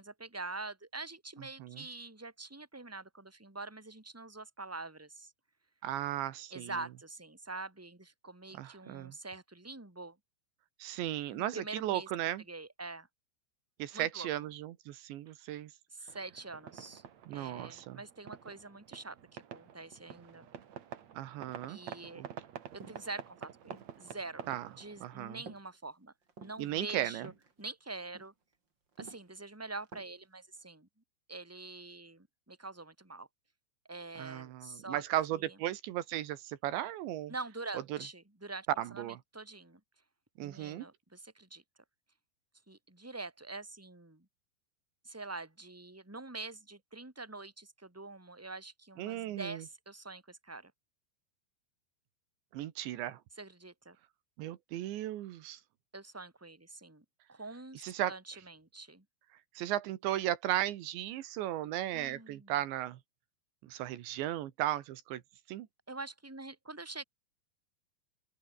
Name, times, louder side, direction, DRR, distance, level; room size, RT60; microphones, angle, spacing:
voice 1, 0.0-5.3 6.5-10.2 11.3-12.1 12.5-13.1 13.9-14.3 15.9-17.0 17.3-20.5 21.7-22.2 22.7-24.5 24.8-26.1 26.4-27.3 27.6-28.3 29.0-30.9 31.3-33.3 33.9-35.0 37.3-38.7 38.9-39.8 40.4-41.6 42.7-44.3 45.0-50.7 53.4-54.0 55.9-59.0 61.9-62.5 65.9-67.0, right 3 dB, 5° right, 4.0 m, -45 dB
voice 2, 5.8-6.7 8.5-9.2 10.8-12.4 13.8-15.7 17.3-18.0 21.2-21.8 22.2-22.3 24.5-24.7 25.0-25.4 26.6-27.3 34.2-37.3 37.9-38.0 38.8-39.2 40.4-40.9 49.0-49.6 52.5-53.2 54.4-55.6 57.8-58.1 59.6-63.0 63.6-65.2 65.5-65.7, right 13 dB, 80° right, 3.7 m, -36 dB
sound 1, 16.1-25.2, right 9 dB, 50° right, 2.4 m, -49 dB
sound 2, 22.8-23.1 23.6-24.1 24.5-24.7 25.5-25.8 26.2-26.6 27.2-27.6 27.9-28.3 29.0-29.3 29.8-30.2 30.6-30.7, right 4 dB, 30° right, 3.3 m, -51 dB
open air
omnidirectional pair, 5.1 m